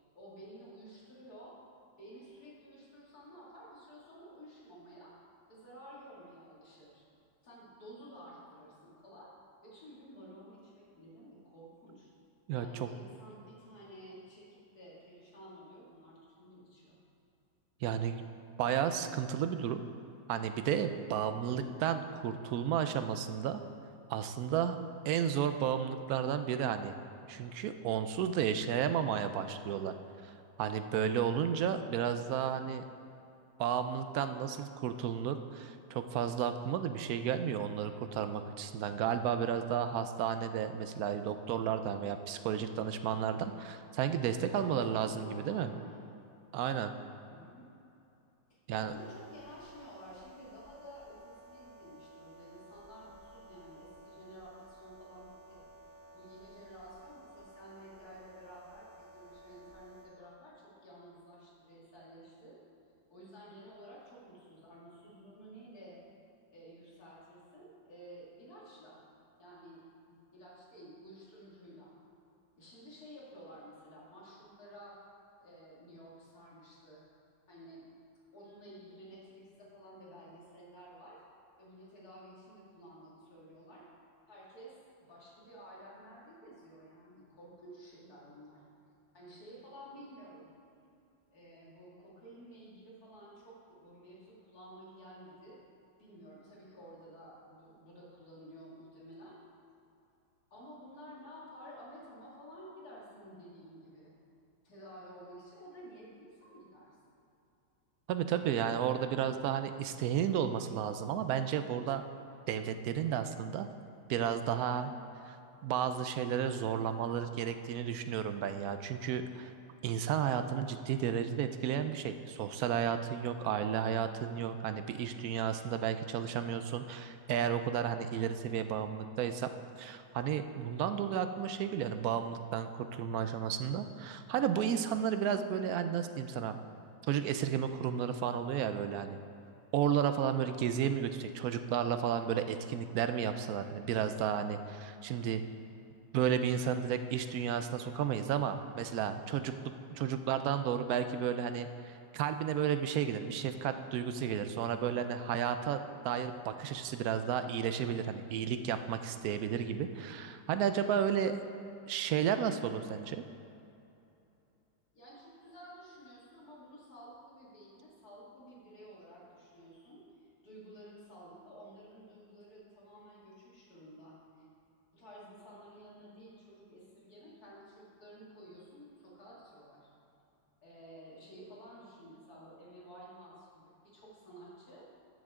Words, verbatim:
O beyni uyuşturuyor. Beyni sürekli uyuşturursan ne yapar? Bir süre sonra uyuşmamaya ve zarar görmeye alışır. Sen dozu da arttırırsın falan. Ve tüm gün baronu içmek ne demek? Korkunç. Ya yani çok. İnsan bir tane çekip de perişan oluyor. Bunlar tüm gün içiyor. Yani bayağı sıkıntılı bir durum. Hani bir de bağımlılıktan kurtulma aşamasında aslında en zor bağımlılıklardan biri hani. Çünkü onsuz da yaşayamamaya başlıyorlar. Hani böyle olunca biraz daha hani bağımlılıktan nasıl kurtulunur? Çok fazla aklıma da bir şey gelmiyor onları kurtarmak açısından. Galiba biraz daha hastanede mesela doktorlardan veya psikolojik danışmanlardan sanki destek almaları lazım gibi değil mi? Aynen. Yani Bence çok yanaşmıyorlar. Şimdi daha da ötesine gidilmiş durumda. İnsanlar mutsuz yani. Eski jenerasyon falan bitti. Bu yeni jenerasyon sosyal medyayla beraber, teknoloji ve internetle beraber çok yalnızlaştı, bireyselleşti. O yüzden genel olarak çok mutsuzlar. Mutsuzluğunu neyle e, yükseltirsin? E, ilaçla. Yani ilaç değil, uyuşturucuyla. E şimdi şey yapıyorlar mesela, maşrutlara e, New York sarmıştı. Hani onunla ilgili Netflix'te falan da belgeseller var. Ve bunu tedavi için de kullandığını söylüyorlar. Herkes başka bir alemlerde geziyor yani. Korkunç şeyler bunlar. Hani şeyi falan bilmiyorum. Ee, bu kokainle ilgili falan çok e, mevzu kulağıma gelmedi. Bilmiyorum. Tabii ki orada da bu, bu da kullanılıyor muhtemelen. Ama bunlar ne yapar? Ametama falan gidersin dediğin gibi. Tedavi olmak için. O da niyetliysen gidersin. tabii tabii yani orada biraz daha hani isteğinin de olması lazım ama bence burada devletlerin de aslında biraz daha bazı şeylere zorlamaları gerektiğini düşünüyorum ben ya. Çünkü insan hayatını ciddi derecede etkileyen bir şey. Sosyal hayatın yok, aile hayatın yok. Hani bir iş dünyasında belki çalışamıyorsun. Eğer o kadar hani ileri seviye bağımlılıktaysa. Hani bundan dolayı aklıma şey geliyor yani bağımlılıktan kurtulma aşamasında. Hani bu insanları biraz böyle hani nasıl diyeyim sana çocuk esirgeme kurumları falan oluyor ya böyle hani. Oralara falan böyle geziye mi götürecek çocuklarla falan böyle etkinlikler mi yapsalar hani biraz daha hani şimdi böyle bir insanı direkt iş dünyasına sokamayız ama mesela çocukluk çocuklardan doğru belki böyle hani kalbine böyle bir şey gelir, bir şefkat duygusu gelir. Sonra böyle hani hayata dair bakış açısı biraz daha iyileşebilir. Hani iyilik yapmak isteyebilir gibi. Hani acaba öyle şeyler nasıl olur sence? Yani çok güzel düşünüyorsun ama bunu sağlıklı bir beyinle, sağlıklı bir birey olarak düşünüyorsun. Duyguların sağlıklı, onların duyguları tamamen göçmüş durumda. Bu tarz insanların yanına değil çocuk esirgeme, kendi çocuklarını koyuyorsun, sokağa atıyorlar. Ee, şeyi falan düşün mesela bu Amy Winehouse gibi birçok sanatçı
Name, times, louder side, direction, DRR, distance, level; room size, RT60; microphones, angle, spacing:
voice 1, 0.1-1.6 2.0-5.1 5.5-7.0 7.4-9.3 9.6-12.1 12.5-17.0 21.3-21.7 44.3-46.0 47.3-47.7 48.5-55.7 56.1-62.6 63.1-66.0 66.5-69.0 69.4-69.8 70.1-71.9 72.6-75.0 75.4-77.0 77.5-77.9 78.3-81.2 81.6-83.9 84.3-88.6 89.1-90.5 91.3-95.6 96.0-99.4 100.5-104.1 104.6-107.0 164.9-174.5 174.9-179.9 180.6-184.9, equal, 50° left, -6 dB, 2.7 m, -52 dB
voice 2, 12.5-12.9 17.8-18.2 18.6-19.8 20.3-23.6 24.1-24.8 25.0-26.9 27.3-29.9 30.2-30.3 30.6-32.8 33.6-45.7 46.5-46.9 48.7-48.9 108.1-112.0 112.5-113.7 114.1-114.9 115.2-115.4 115.6-119.5 119.8-129.5 129.8-136.6 137.1-139.2 139.7-145.4 146.1-149.5 149.9-155.8 156.0-161.4 161.9-163.2, right 9 dB, 75° right, 9 dB, 0.8 m, -32 dB
sound 1, 48.9-60.1, right 1 dB, 35° left, 2.0 m, -55 dB
13.5 x 7.3 x 3.6 m, 2.8 s
omnidirectional pair, 2.1 m